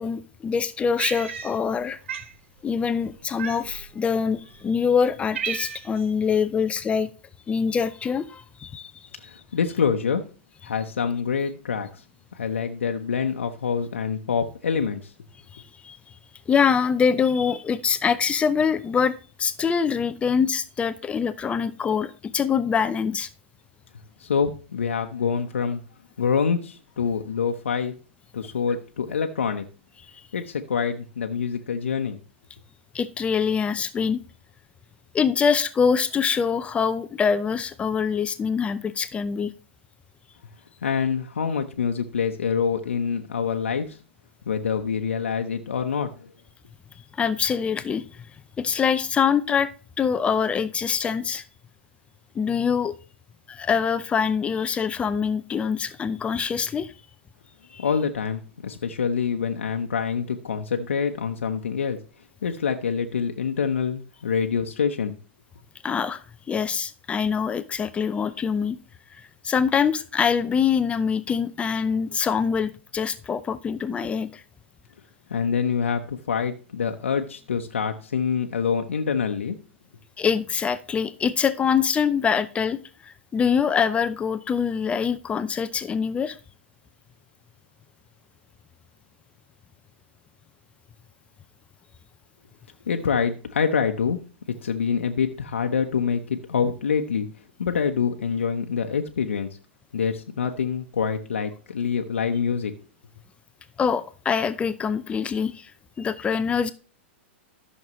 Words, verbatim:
Disclosure or even some of the newer artists on labels like Ninja Tune. Disclosure has some great tracks. I like their blend of house and pop elements. Yeah, they do. It's accessible but still retains that electronic core. It's a good balance. So we have gone from grunge to lo-fi to soul to electronic. It's a quite the musical journey. It really has been. It just goes to show how diverse our listening habits can be. And how much music plays a role in our lives, whether we realize it or not. Absolutely. It's like soundtrack to our existence. Do you ever find yourself humming tunes unconsciously? All the time, especially when I am trying to concentrate on something else. It's like a little internal radio station. Ah, yes, I know exactly what you mean. Sometimes I'll be in a meeting and song will just pop up into my head. And then you have to fight the urge to start singing alone internally. Exactly. It's a constant battle. Do you ever go to live concerts anywhere? It tried, I try to. It's been a bit harder to make it out lately, but I do enjoy the experience. There's nothing quite like li- live music. Oh, I agree completely. The crowd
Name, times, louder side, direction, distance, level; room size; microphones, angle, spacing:
voice 1, 0.0-2.0 2.6-7.1 7.5-8.9 15.5-16.0 16.5-23.3 32.9-34.2 35.1-39.5 47.2-48.0 48.6-49.7 50.0-51.4 52.3-52.9 53.5-56.9 57.7-57.8 65.8-68.8 69.2-74.4 80.2-86.4 103.8-105.7 106.0-106.7, left 6 dB, 20° left, 0.6 m, -24 dB
Cat, 1.0-1.8 2.1-2.3 3.4-3.9 4.6-4.7 5.0-6.0, right 7 dB, 80° right, 1.2 m, -32 dB
voice 2, 9.2-10.2 10.6-12.0 12.3-15.1 24.2-25.8 26.2-27.9 28.3-29.6 30.3-32.2 40.8-44.0 44.5-46.1 57.8-62.0 62.4-65.1 75.3-79.6 92.9-94.2 94.6-97.3 97.6-99.5 99.9-102.7, left 6 dB, 90° left, 0.9 m, -26 dB
14.0 x 6.4 x 3.1 m
hypercardioid pair, 120°, 7 cm